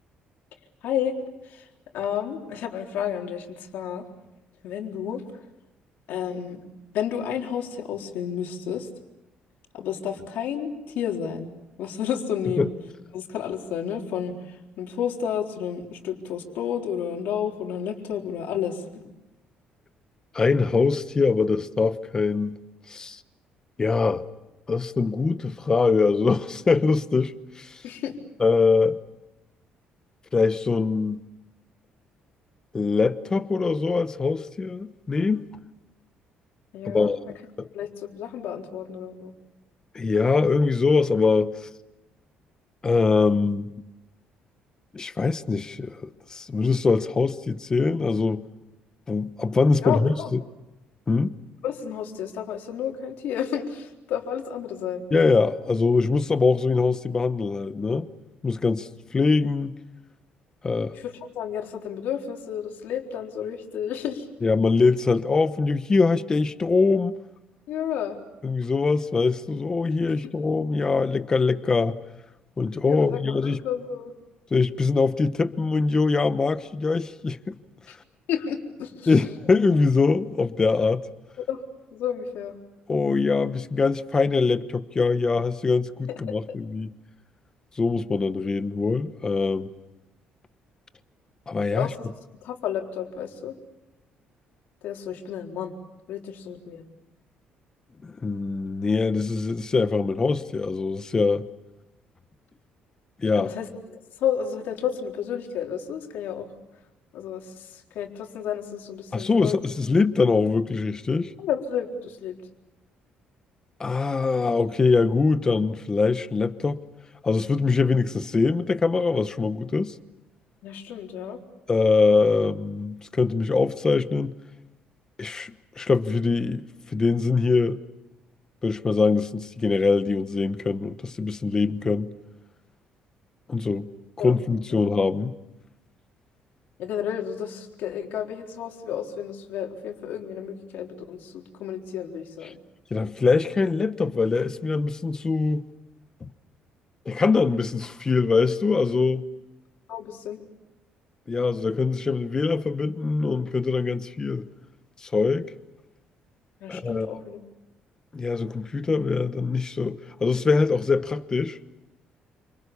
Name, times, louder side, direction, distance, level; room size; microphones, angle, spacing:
voice 1, 0.8-1.1 1.4-1.7 1.9-4.1 4.6-5.2 6.1-6.6 6.9-8.9 9.7-11.5 11.8-12.7 13.1-19.1 27.8-28.1 36.7-37.1 37.7-39.3 49.8-50.3 51.6-55.0 60.9-64.3 67.7-68.2 70.2-70.3 72.9-74.1 77.9-78.0 78.3-79.1 81.5-81.6 81.9-82.6 86.3-86.4 91.7-92.0 92.4-93.6 94.8-95.7 96.1-96.8 103.3-103.7 104.2-106.5 107.1-109.6 111.4-112.4 120.6-121.4 134.2-134.4 136.8-142.6 149.9-150.4 156.6-157.4, left 8 dB, 80° left, 4.0 m, -31 dB
voice 2, 20.3-22.6 22.9-23.2 23.8-24.3 24.7-27.8 28.4-29.0 30.3-31.2 32.7-35.5 36.8-37.2 37.6-37.7 39.9-41.7 42.8-43.7 44.9-48.5 49.1-50.4 51.1-51.4 55.1-58.1 58.4-59.8 60.6-60.9 64.4-67.2 68.4-72.0 72.6-73.6 74.5-77.6 79.1-81.0 82.9-86.9 87.8-89.7 91.5-91.9 98.0-101.5 103.2-103.5 109.1-111.3 113.8-116.8 117.2-119.9 121.7-124.3 125.2-127.8 128.6-132.1 133.5-133.9 134.2-135.4 142.9-145.6 146.2-146.3 147.0-149.3 151.3-154.5 155.0-155.5 156.7-157.1 158.1-161.6, left 4 dB, 20° left, 1.1 m, -23 dB
29.0 x 27.0 x 7.0 m
cardioid pair, 160°, 3 cm